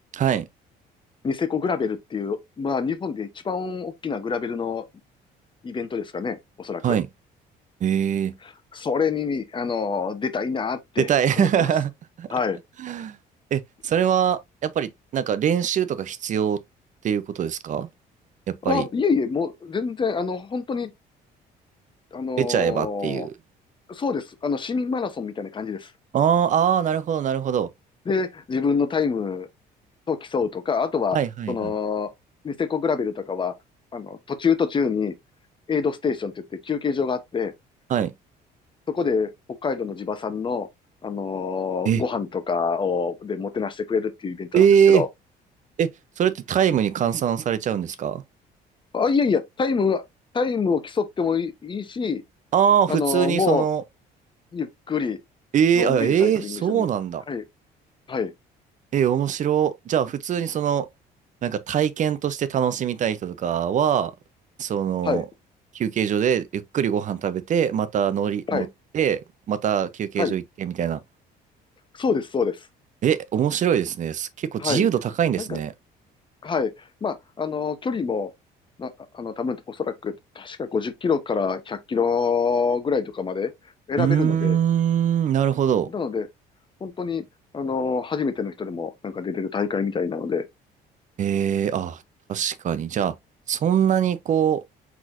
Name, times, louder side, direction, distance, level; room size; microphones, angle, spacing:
voice 1, 0.1-0.5 6.8-7.1 7.8-8.4 11.0-11.9 12.2-12.4 12.8-13.2 13.5-16.6 17.0-17.9 18.5-18.8 22.4-23.3 26.1-27.7 31.1-31.7 37.9-38.1 41.8-42.0 44.5-45.0 45.8-45.9 46.2-48.2 52.5-53.8 55.5-57.2 58.9-60.9 61.4-64.1 64.6-65.2 65.7-68.7 68.9-69.2 69.5-71.0 73.0-75.7 84.0-85.9 91.2-92.0 92.3-93.1 93.5-94.6, right 8 dB, 50° right, 0.7 m, -22 dB
voice 2, 1.2-4.8 5.6-7.0 8.7-11.1 11.4-11.7 12.3-12.6 18.6-20.9 22.1-23.3 23.9-25.9 28.1-29.5 30.1-31.2 31.5-32.1 32.4-33.5 33.9-35.1 35.7-37.5 38.9-39.3 39.6-40.7 41.0-45.1 48.9-50.0 50.3-52.2 52.9-53.6 54.5-55.2 55.7-56.9 57.3-57.4 58.1-58.3 65.0-65.2 68.5-68.7 70.2-70.3 71.9-72.7 74.6-74.9 75.4-75.6 76.4-78.3 78.8-83.5 83.9-84.6 85.9-86.3 86.8-87.2 87.5-90.4, left 5 dB, 30° left, 0.9 m, -26 dB
4.5 x 4.2 x 2.6 m
cardioid pair, 110°, 17 cm